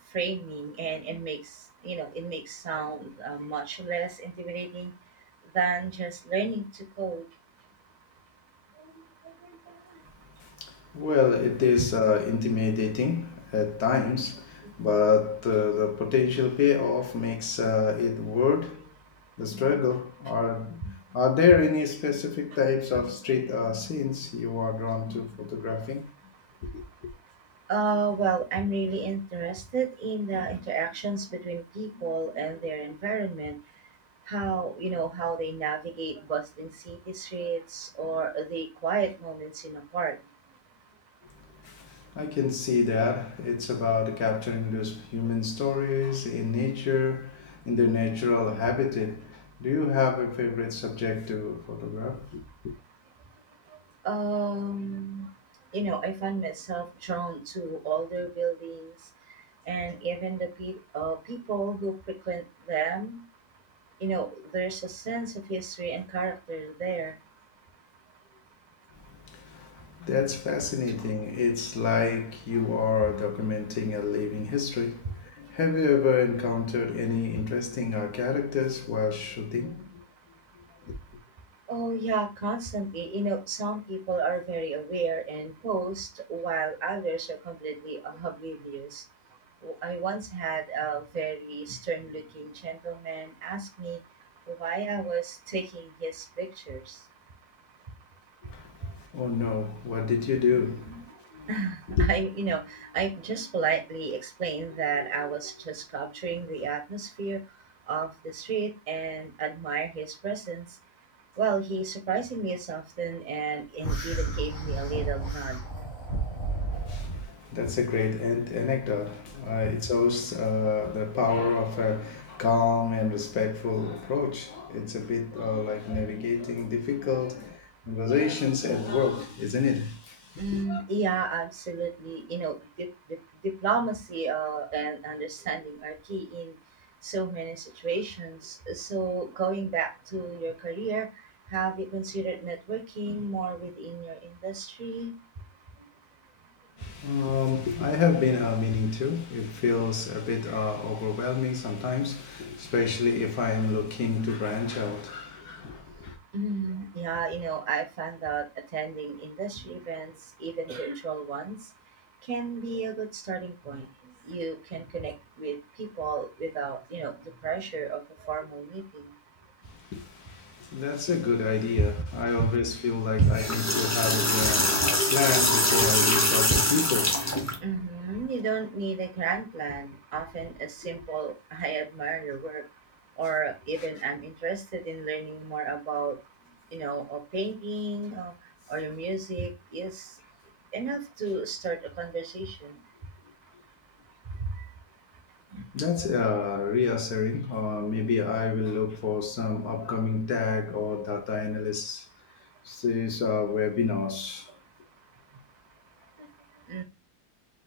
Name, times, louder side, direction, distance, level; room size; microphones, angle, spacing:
voice 1, 0.1-1.4 1.8-4.9 5.5-6.6 7.0-7.2 9.7-9.8 11.8-11.9 27.7-33.5 34.3-40.2 48.6-48.7 54.0-55.3 55.7-58.9 59.7-61.9 62.3-63.2 64.0-67.1 81.7-89.0 89.6-94.0 94.5-96.9 100.8-101.1 101.3-107.4 107.9-110.7 111.4-115.6 130.4-133.2 133.6-136.5 137.0-141.1 141.5-145.1 153.1-153.2 156.3-158.4 158.7-160.1 160.4-161.6 162.3-163.8 164.3-167.1 167.4-168.0 168.3-169.0 172.4-172.5 173.2-173.5 174.4-174.5 177.6-182.6 183.2-186.2 186.7-188.3 188.7-189.9 190.7-192.7 195.5-195.6 206.7-206.8, right 4 dB, 35° right, 0.7 m, -32 dB
voice 2, 10.4-18.9 19.4-26.1 26.7-26.8 41.6-52.7 69.3-80.0 80.8-80.9 98.5-101.0 102.0-102.1 116.7-130.8 146.8-156.1 169.8-177.6 183.8-183.9 195.7-202.0 202.6-204.5, left 6 dB, 65° left, 1.4 m, -27 dB
sound 1, 113.8-117.2, right 3 dB, 40° left, 1.6 m, -31 dB
sound 2, 173.2-177.5, left 1 dB, 15° left, 0.7 m, -24 dB
4.8 x 2.5 x 3.9 m
omnidirectional pair, 1.8 m